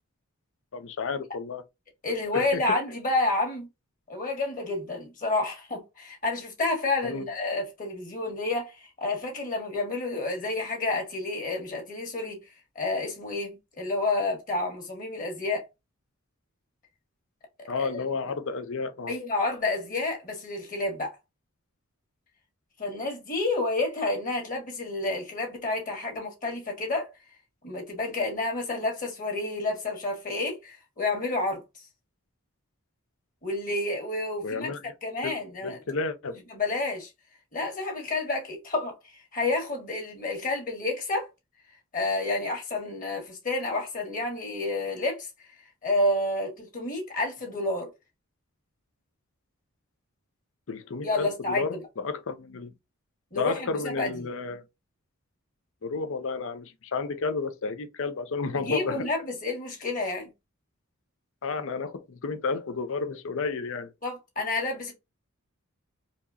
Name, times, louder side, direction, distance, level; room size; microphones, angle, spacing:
voice 1, 0.7-1.6 2.3-2.6 7.0-7.3 17.7-19.1 34.4-34.9 35.2-36.4 50.7-52.7 53.3-54.6 55.8-59.1 61.4-63.9, left 4 dB, 65° left, 0.6 m, -32 dB
voice 2, 2.0-3.7 4.1-12.4 12.7-15.7 17.8-17.9 19.1-21.2 22.8-27.1 27.6-31.6 33.4-34.7 35.0-35.8 36.5-37.1 37.5-39.0 39.3-41.3 41.9-45.3 45.8-47.9 51.0-51.8 53.3-54.1 58.5-60.3 64.0-64.9, left 2 dB, 40° left, 1.7 m, -29 dB
4.3 x 2.9 x 2.7 m
head